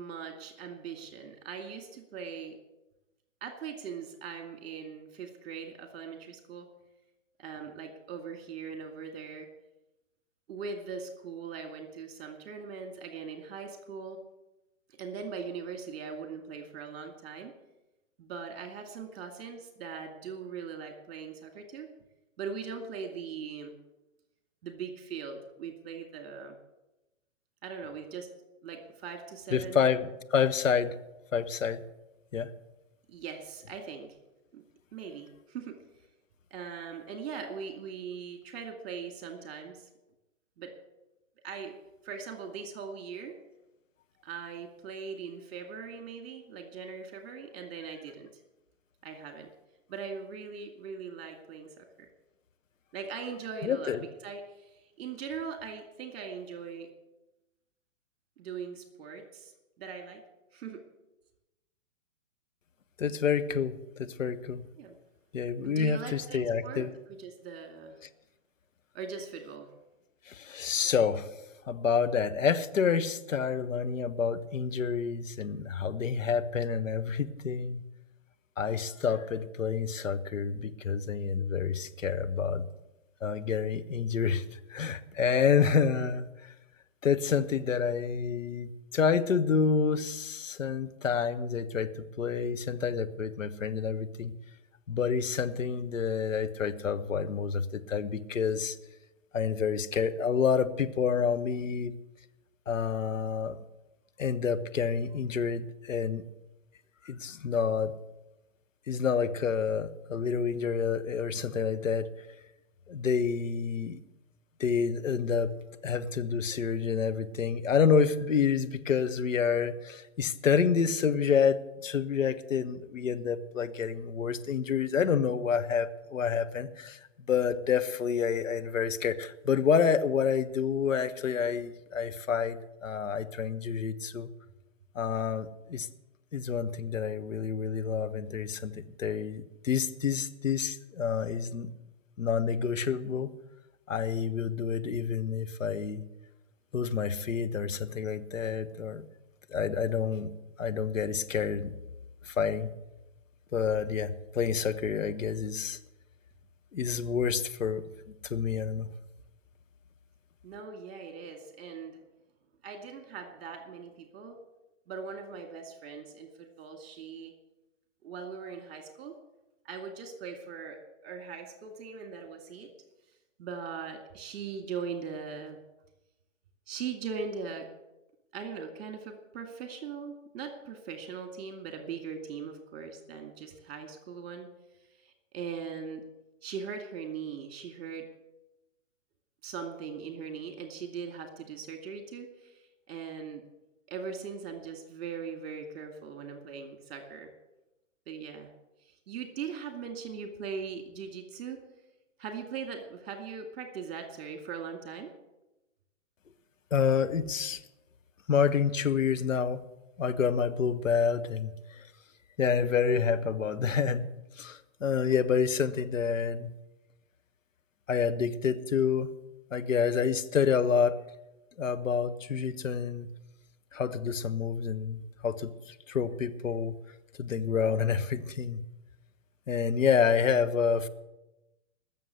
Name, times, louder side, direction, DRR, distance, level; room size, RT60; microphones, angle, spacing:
voice 1, 0.0-2.6 3.4-6.7 7.4-9.5 10.5-14.2 15.0-17.5 18.2-21.9 22.4-23.7 24.6-26.6 27.6-28.3 28.6-29.9 33.1-34.2 34.5-34.6 34.9-35.8 36.5-39.9 40.6-40.7 41.4-41.8 42.0-43.4 44.2-48.4 49.0-49.5 49.9-52.1 52.9-56.9 58.4-59.5 59.8-60.2 60.5-60.9 64.8-65.0 65.6-68.0 68.9-69.7 160.4-162.0 162.6-164.4 164.9-167.3 168.0-169.2 169.6-172.7 173.4-175.6 176.7-177.7 178.3-184.5 184.9-186.0 186.4-188.1 189.4-193.4 193.9-197.3 198.1-198.5 198.8-201.6 202.2-205.1, right 6 dB, 50° right, 5 dB, 2.2 m, -40 dB
voice 2, 29.5-30.9 31.3-31.8 32.3-32.5 53.6-54.0 63.0-64.7 65.3-66.9 70.3-71.3 71.6-77.8 78.6-82.6 83.2-84.4 84.7-86.5 87.0-94.3 94.9-98.8 99.3-101.9 102.7-103.6 104.2-106.2 107.0-108.0 108.9-112.1 112.9-114.0 114.6-115.5 115.8-127.0 127.3-134.3 134.9-135.9 136.3-141.7 142.2-143.3 143.9-146.0 146.7-149.1 149.5-151.7 152.2-152.7 153.5-155.8 156.7-158.9 206.7-207.6 208.3-209.6 210.0-211.5 211.8-211.9 212.4-214.1 214.4-216.5 217.9-219.1 219.5-221.0 221.6-223.1 223.7-226.8 227.2-228.6 229.5-230.9, left 6 dB, 80° left, 10 dB, 1.2 m, -28 dB
19.5 x 7.1 x 8.0 m, 0.99 s
hypercardioid pair, 130°, 38 cm